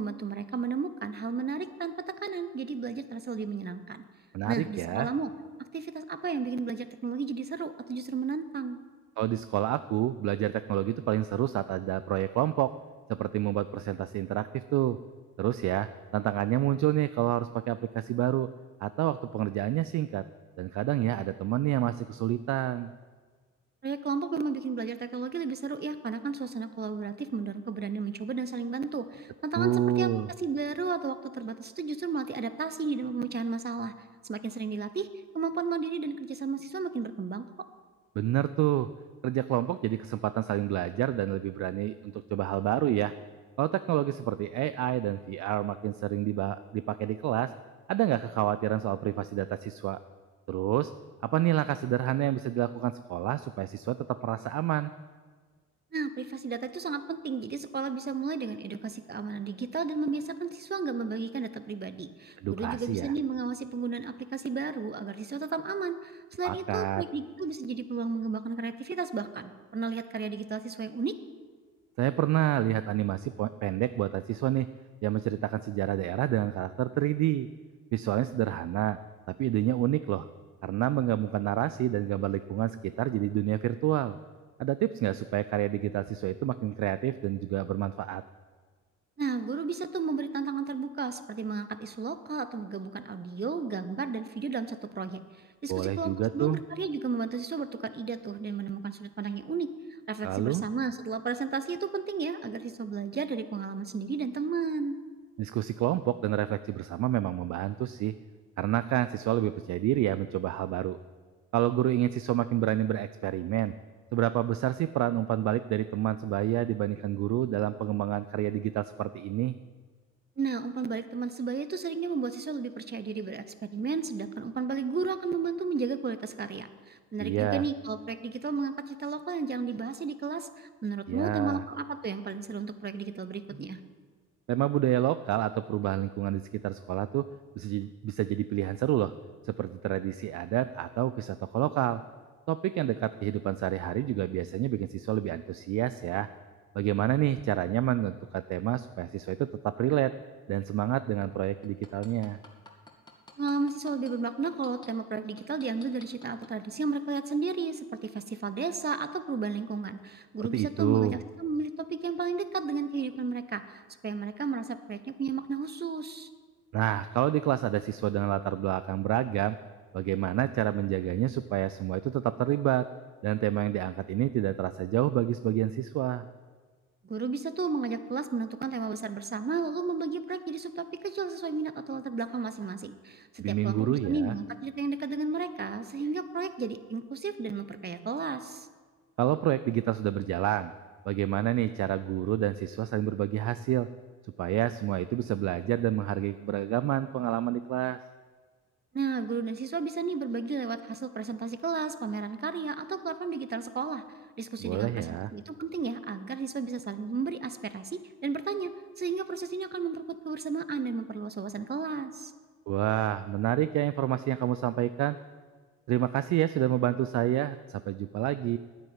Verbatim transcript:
membantu mereka menemukan hal menarik tanpa tekanan, jadi belajar terasa lebih menyenangkan. Nah, Menarik di ya. sekolahmu, aktivitas apa yang bikin belajar teknologi jadi seru atau justru menantang? Kalau di sekolah aku, belajar teknologi itu paling seru saat ada proyek kelompok, seperti membuat presentasi interaktif tuh. Terus ya, tantangannya muncul nih kalau harus pakai aplikasi baru, atau waktu pengerjaannya singkat. Dan kadang ya ada temen nih yang masih kesulitan. Proyek kelompok memang bikin belajar teknologi lebih seru ya, karena kan suasana kolaboratif mendorong keberanian mencoba dan saling bantu. Tantangan seperti Betul. aplikasi baru atau waktu terbatas itu justru melatih adaptasi di dalam pemecahan masalah. Semakin sering dilatih, kemampuan mandiri dan kerjasama siswa makin berkembang kok. Bener tuh, kerja kelompok jadi kesempatan saling belajar dan lebih berani untuk coba hal baru ya. Kalau teknologi seperti A I dan V R makin sering diba- dipakai di kelas, ada nggak kekhawatiran soal privasi data siswa? Terus, apa nih langkah sederhana yang bisa dilakukan sekolah supaya siswa tetap merasa aman? Nah, privasi data itu sangat penting, jadi sekolah bisa mulai dengan edukasi keamanan digital dan membiasakan siswa nggak membagikan data pribadi. Guru juga Edukasi bisa ya, nih mengawasi penggunaan aplikasi baru agar siswa tetap aman. Selain itu, pakat. proyek digital bisa jadi peluang mengembangkan kreativitas bahkan. Pernah lihat karya digital siswa yang unik? Saya pernah lihat animasi po- pendek buatan siswa nih yang menceritakan sejarah daerah dengan karakter tiga D. Visualnya sederhana, tapi idenya unik loh. Karena menggabungkan narasi dan gambar lingkungan sekitar jadi dunia virtual. Ada tips nggak supaya karya digital siswa itu makin kreatif dan juga bermanfaat? Nah, guru bisa tuh memberi tantangan terbuka seperti mengangkat isu lokal atau menggabungkan audio, gambar, dan video dalam satu proyek. Diskusi Boleh kelompok juga sebelum tuh. berkarya juga membantu siswa bertukar ide tuh dan menemukan sudut pandang yang unik. Refleksi Lalu, bersama setelah presentasi itu penting ya agar siswa belajar dari pengalaman sendiri dan teman. diskusi kelompok dan refleksi bersama memang membantu sih. Karena kan siswa lebih percaya diri ya mencoba hal baru. Kalau guru ingin siswa makin berani bereksperimen, seberapa besar sih peran umpan balik dari teman sebaya dibandingkan guru dalam pengembangan karya digital seperti ini? Nah, umpan balik teman sebaya itu seringnya membuat siswa lebih percaya diri bereksperimen, sedangkan umpan balik guru akan membantu menjaga kualitas karya. Menarik juga Iya, nih kalau proyek digital mengangkat cerita lokal yang jarang dibahas di kelas. Menurutmu tema ya. lokal apa tuh yang paling seru untuk proyek digital berikutnya? Tema budaya lokal atau perubahan lingkungan di sekitar sekolah tuh bisa, jadi- bisa jadi pilihan seru loh, seperti tradisi adat atau kisah tokoh lokal. Topik yang dekat kehidupan sehari-hari juga biasanya bikin siswa lebih antusias ya. Bagaimana nih caranya menentukan tema supaya siswa itu tetap relate dan semangat dengan proyek digitalnya? Pengalaman siswa lebih bermakna kalau tema proyek digital diambil dari cerita atau tradisi yang mereka lihat sendiri, seperti festival desa atau perubahan lingkungan. Guru Seperti bisa tuh itu. mengajak siswa memilih topik yang paling dekat dengan kehidupan mereka, supaya mereka merasa proyeknya punya makna khusus. Nah, kalau di kelas ada siswa dengan latar belakang beragam, bagaimana cara menjaganya supaya semua itu tetap terlibat dan tema yang diangkat ini tidak terasa jauh bagi sebagian siswa? Guru bisa tuh mengajak kelas menentukan tema besar bersama, lalu membagi proyek jadi subtopik kecil sesuai minat atau latar belakang masing-masing. Setiap Bimbing kelompok guru bisa nih ya. mengangkat cerita yang dekat dengan mereka, sehingga proyek jadi inklusif dan memperkaya kelas. Kalau proyek digital sudah berjalan, bagaimana nih cara guru dan siswa saling berbagi hasil supaya semua itu bisa belajar dan menghargai keberagaman pengalaman di kelas? Nah, guru dan siswa bisa nih berbagi lewat hasil presentasi kelas, pameran karya, atau platform digital sekolah. Diskusi di Boleh luar ya. presentasi itu penting ya, agar siswa bisa saling memberi aspirasi dan bertanya, sehingga proses ini akan memperkuat kebersamaan dan memperluas wawasan kelas. Wah, menarik ya informasi yang kamu sampaikan. Terima kasih ya sudah membantu saya. Sampai jumpa lagi.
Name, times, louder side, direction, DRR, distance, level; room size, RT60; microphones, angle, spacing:
voice 1, 0.0-4.0 4.5-5.3 5.7-8.8 23.8-30.1 30.4-33.9 34.2-35.1 35.3-37.4 55.9-71.1 89.2-95.2 95.6-99.7 100.1-105.0 120.4-133.8 153.4-166.3 177.0-188.7 198.9-204.0 204.4-208.7 209.0-212.3, right 5 dB, 25° right, 13 dB, 1.0 m, -33 dB
voice 2, 4.3-5.1 9.2-12.7 13.1-15.0 15.4-18.5 18.8-20.2 20.6-22.9 29.5-30.3 38.2-38.9 39.2-43.1 43.6-47.5 47.9-50.0 50.5-50.9 51.3-54.0 54.2-54.9 62.4-63.1 66.4-67.0 72.0-74.7 75.0-77.5 77.9-79.0 79.3-80.3 80.6-84.2 84.6-88.2 95.7-96.6 100.2-100.6 105.4-108.1 108.6-111.0 111.5-113.7 114.1-119.5 127.2-127.6 131.1-131.6 134.5-137.3 137.6-139.1 139.4-142.0 142.5-146.3 146.7-150.1 150.5-152.4 160.4-161.2 166.7-169.6 169.9-172.9 173.2-176.3 183.4-184.3 189.2-190.7 191.1-193.9 194.4-198.0 204.6-205.3 212.7-215.2 215.9-218.6, right 14 dB, 45° right, 15 dB, 0.5 m, -28 dB
sound 1, 151.6-154.9 155.4-156.5 157.0-157.1, left 2 dB, 10° left, 2.3 m, -50 dB
9.5 x 9.2 x 9.2 m, 1.5 s
hypercardioid pair, 50°, 40 cm